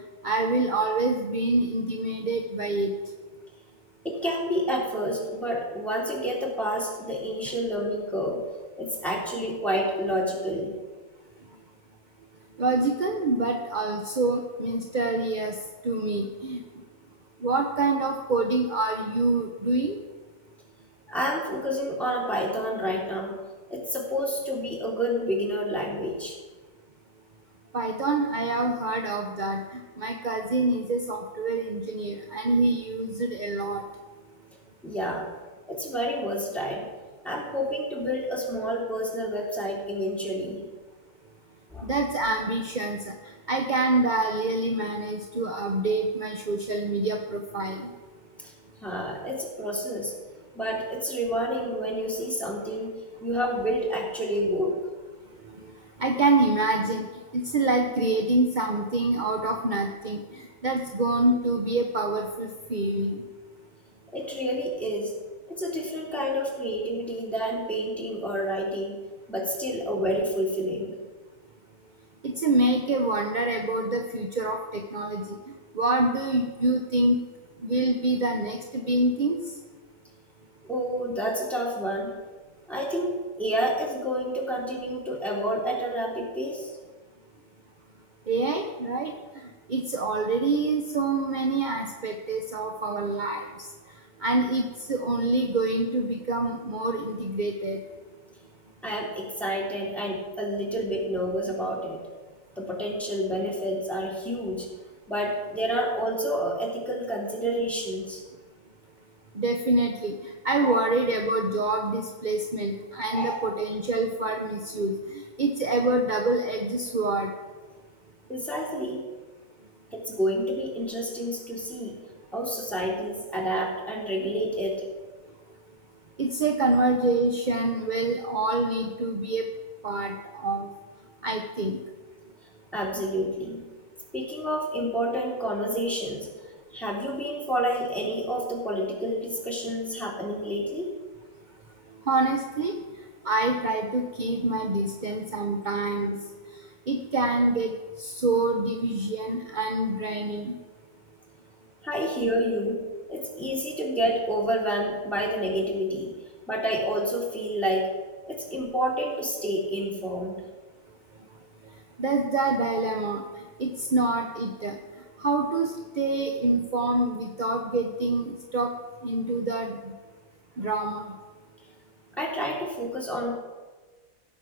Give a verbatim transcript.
I will always be intimidated by it. It can be at first, but once you get the past the initial learning curve, it's actually quite logical. Logical but also mysterious to me. What kind of coding are you doing? I am focusing on Python right now. It's supposed to be a good beginner language. Python, I have heard of that. My cousin is a software engineer and he used it a lot. Yeah, it's very versatile. I'm hoping to build a small personal website eventually. That's ambitions. I can barely manage to update my social media profile. Uh, it's a process, but it's rewarding when you see something you have built actually work. I can imagine. It's like creating something out of nothing. That's going to be a powerful feeling. It really is. It's a different kind of creativity than painting or writing, but still a very fulfilling. It's a make a wonder about the future of technology. What do you think will be the next big things? Oh, that's a tough one. I think A I is going to continue to evolve at a rapid pace. A I, right? It's already so many aspects of our lives and it's only going to become more integrated. I am excited and a little bit nervous about it. The potential benefits are huge, but there are also ethical considerations. Definitely. I worried about job displacement and the potential for misuse. It's about double-edged sword. Precisely, it's going to be interesting to see how societies adapt and regulate it. It's a conversation we'll all need to be a part of, I think. Absolutely. Speaking of important conversations, have you been following any of the political discussions happening lately? Honestly, I try to keep my distance sometimes. It can get so division and draining. I hear you. It's easy to get overwhelmed by the negativity, but I also feel like it's important to stay informed. That's the dilemma. It's not it. How to stay informed without getting stuck into the drama. I try to focus on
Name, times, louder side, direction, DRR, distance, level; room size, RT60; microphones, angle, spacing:
voice 1, 0.2-2.9 12.6-15.6 15.8-16.6 17.4-20.0 27.7-33.8 41.8-47.9 56.0-57.1 57.3-63.2 72.2-75.4 75.7-77.2 77.6-79.4 88.3-89.1 89.7-93.5 94.2-97.8 109.3-117.3 126.2-129.5 129.8-130.7 131.2-131.8 142.1-142.8 143.2-146.2 146.9-150.5 162.0-163.2 163.6-164.8 165.2-168.7 169.0-169.9 170.6-171.2, right 2 dB, 40° right, 3 dB, 0.7 m, -26 dB
voice 2, 4.0-8.4 8.8-10.7 21.1-23.4 23.7-26.4 34.8-35.3 35.7-36.9 37.2-40.7 41.7-41.9 48.4-48.5 48.8-50.1 50.5-52.9 53.2-54.8 64.1-65.1 65.5-69.0 69.3-70.9 80.7-82.1 82.7-86.8 98.8-102.0 102.6-104.7 105.1-108.2 110.6-110.8 113.1-113.6 118.3-119.0 119.9-122.0 122.3-124.9 132.7-133.6 134.1-136.3 136.7-140.9 151.8-152.8 153.1-156.1 156.5-157.9 158.3-160.4 170.6-170.7 172.1-173.3, equal, ahead, -3 dB, 3.4 m, -29 dB
16.0 x 7.7 x 6.1 m, 1.3 s
omnidirectional pair, 1.9 m